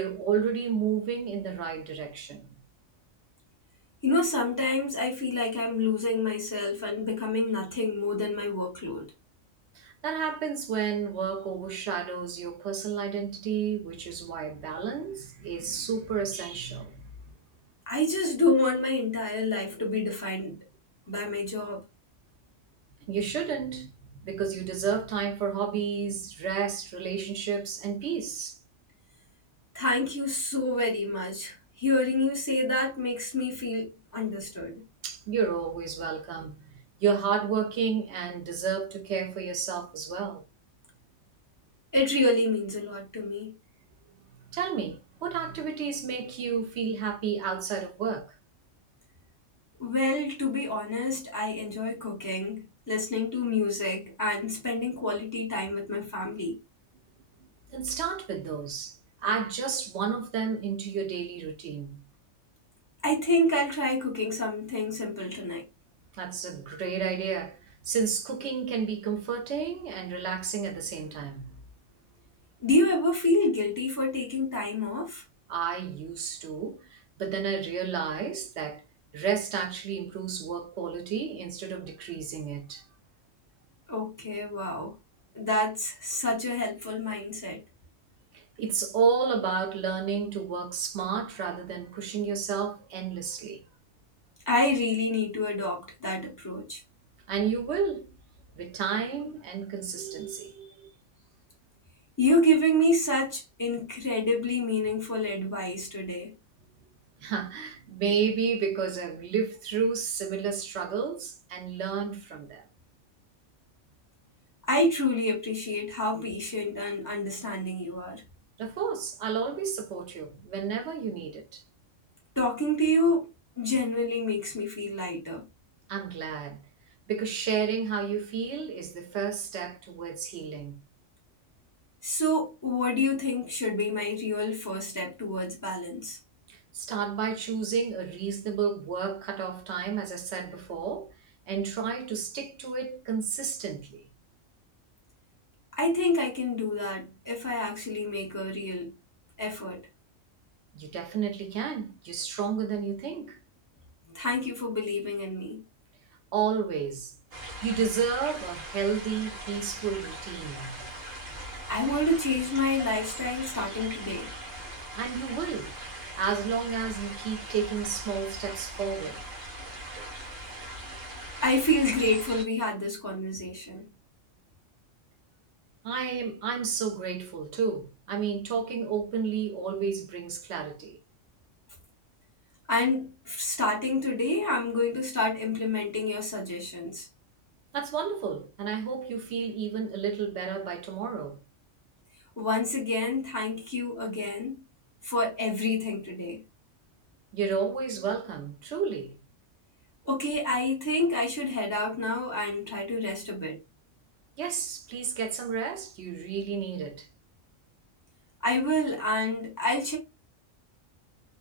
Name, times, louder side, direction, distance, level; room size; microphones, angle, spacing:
voice 1, 0.0-2.5 9.7-17.0 23.1-28.6 34.2-34.3 35.0-36.6 37.0-40.4 44.5-48.3 57.7-62.0 66.1-71.6 75.5-78.8 79.1-82.8 88.3-93.6 97.3-98.1 98.6-100.7 107.2-112.7 118.6-121.6 125.9-126.6 127.1-130.8 136.5-141.1 141.5-144.1 150.7-153.4 156.3-157.1 157.6-160.9 164.9-165.8 166.2-169.2 175.8-181.0 187.7-191.4 197.3-199.2 204.4-207.1, right 6 dB, 65° right, 0.8 m, -31 dB
voice 2, 4.0-9.1 17.9-20.6 21.1-21.8 29.7-34.8 41.9-43.5 49.8-56.6 63.0-65.6 72.6-75.2 83.9-84.9 85.3-87.6 94.5-96.8 102.2-106.3 114.7-118.2 122.4-123.3 123.6-125.4 132.0-136.2 145.7-148.9 149.4-149.9 154.1-155.6 161.7-164.3 171.4-173.9 182.7-187.1 192.4-194.6 195.0-196.4 200.1-203.6 208.4-210.0, left 2 dB, 20° left, 0.6 m, -28 dB
sound 1, 157.3-172.4, right 1 dB, 90° right, 1.2 m, -41 dB
2.7 x 2.0 x 2.3 m
omnidirectional pair, 1.3 m